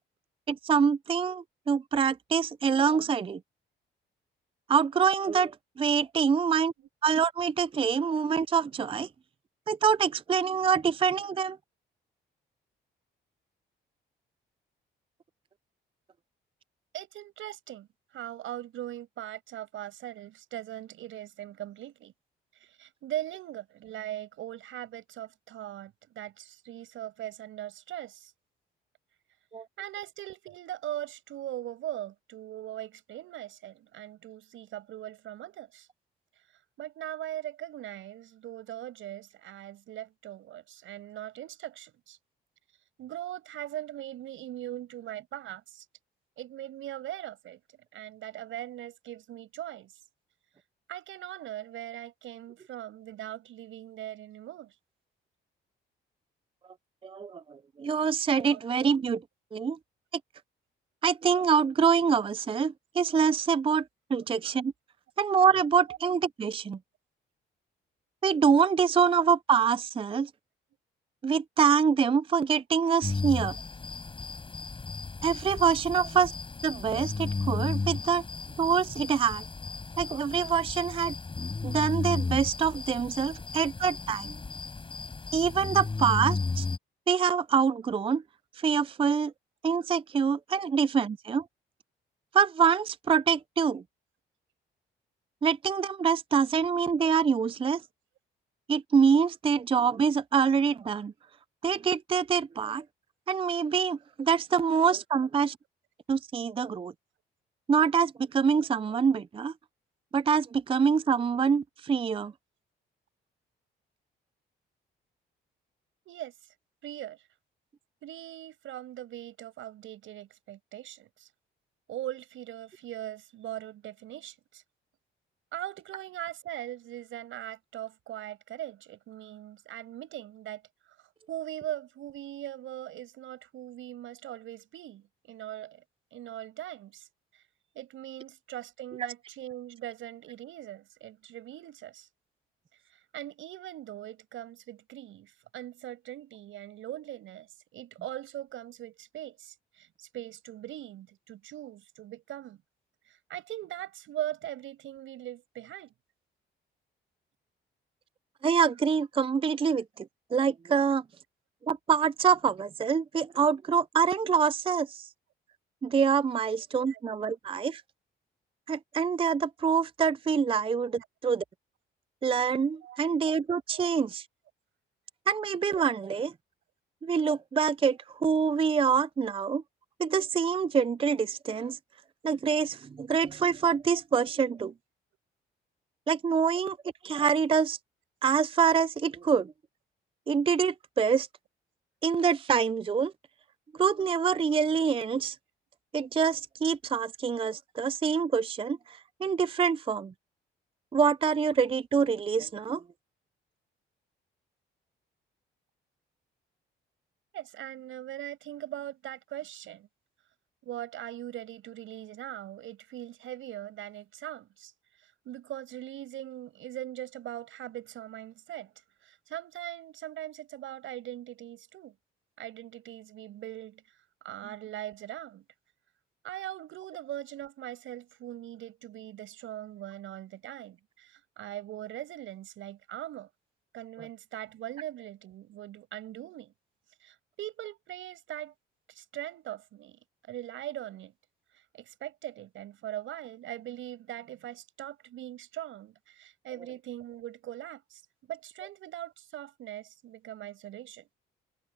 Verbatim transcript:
It's something to practice alongside it. Outgrowing that waiting mind allowed me to claim moments of joy without explaining or defending them. It's interesting how outgrowing parts of ourselves doesn't erase them completely. They linger like old habits of thought that resurface under stress. And I still feel the urge to overwork, to over explain myself, and to seek approval from others. But now I recognize those urges as leftovers and not instructions. Growth hasn't made me immune to my past, it made me aware of it, and that awareness gives me choice. I can honor where I came from without living there anymore. You said it very beautifully. Like, I think outgrowing ourselves is less about rejection and more about integration. We don't disown our past selves, we thank them for getting us here. Every version of us did the best it could with the tools it had. Like every version had done their best of themselves at the time. Even the past we have outgrown, fearful, insecure, and defensive, were once protective. Letting them rest doesn't mean they are useless. It means their job is already done. They did their, their part, and maybe that's the most compassionate way to see the growth. Not as becoming someone better, but as becoming someone freer. Yes, freer. Free from the weight of outdated expectations, old fear fears, borrowed definitions. Outgrowing ourselves is an act of quiet courage. It means admitting that who we were, who we were is not who we must always be in all in all times. It means trusting that change doesn't erase us, it reveals us. And even though it comes with grief, uncertainty, and loneliness, it also comes with space space to breathe, to choose, to become. I think that's worth everything we leave behind. I agree completely with you. Like uh, the parts of ourselves we outgrow aren't losses. They are milestones in our life, and, and they are the proof that we lived through them, learn, and dare to change. And maybe one day we look back at who we are now with the same gentle distance, like grace, grateful for this version too, like knowing it carried us as far as it could. It did its best in that time zone. Growth never really ends. It just keeps asking us the same question in different form. What are you ready to release now? Yes, and uh, when I think about that question, what are you ready to release now? It feels heavier than it sounds. Because releasing isn't just about habits or mindset. Sometimes sometimes it's about identities too. Identities we build our lives around. I outgrew the version of myself who needed to be the strong one all the time. I wore resilience like armor, convinced that vulnerability would undo me. People praised that strength of me, relied on it, expected it, and for a while I believed that if I stopped being strong, everything would collapse. But strength without softness become isolation.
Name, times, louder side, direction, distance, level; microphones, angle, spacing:
voice 1, 0.5-3.4 4.7-6.7 7.0-9.1 9.7-11.6 29.5-29.7 57.0-59.2 59.5-59.8 61.0-63.8 64.1-64.7 65.2-66.8 68.2-70.3 71.2-73.6 75.2-76.3 76.6-78.2 78.6-79.4 80.0-81.1 81.6-84.3 85.3-86.7 87.1-88.2 88.6-89.3 89.6-91.4 92.3-93.8 95.4-97.8 98.7-101.1 101.6-102.8 103.3-105.6 106.1-106.9 107.7-109.5 110.1-112.3 158.4-161.0 161.7-165.1 165.8-167.8 168.7-171.4 172.2-174.3 175.3-176.3 177.0-179.6 180.0-181.8 182.2-184.7 186.1-186.8 187.0-187.8 188.2-189.5 190.3-191.3 192.0-193.1 193.8-195.4 195.9-200.1 200.9-202.8 234.0-234.1, right 6 dB, 25° right, 0.4 m, -25 dB
voice 2, 16.9-17.9 18.1-22.1 22.6-28.3 29.8-35.9 36.8-42.2 43.0-45.8 46.4-47.6 47.9-49.9 50.9-54.7 58.4-58.6 65.9-66.0 116.0-116.3 116.8-117.2 118.0-121.3 121.9-124.6 125.5-130.6 131.3-135.8 136.1-137.1 137.3-137.4 137.7-142.1 142.9-152.6 153.1-155.9 160.9-161.0 166.9-167.0 172.8-173.1 173.7-173.9 207.3-209.9 210.6-214.7 215.0-218.7 219.0-221.9 222.4-223.8 224.2-225.4 226.2-233.3 233.7-236.5 237.0-238.5 238.9-240.0 240.3-241.1 241.7-248.0 248.3-251.1, right 13 dB, 80° right, 6.9 m, -40 dB
sound 1, 73.0-86.8, left 4 dB, 25° left, 4.8 m, -34 dB
cardioid pair, 90°, 20 cm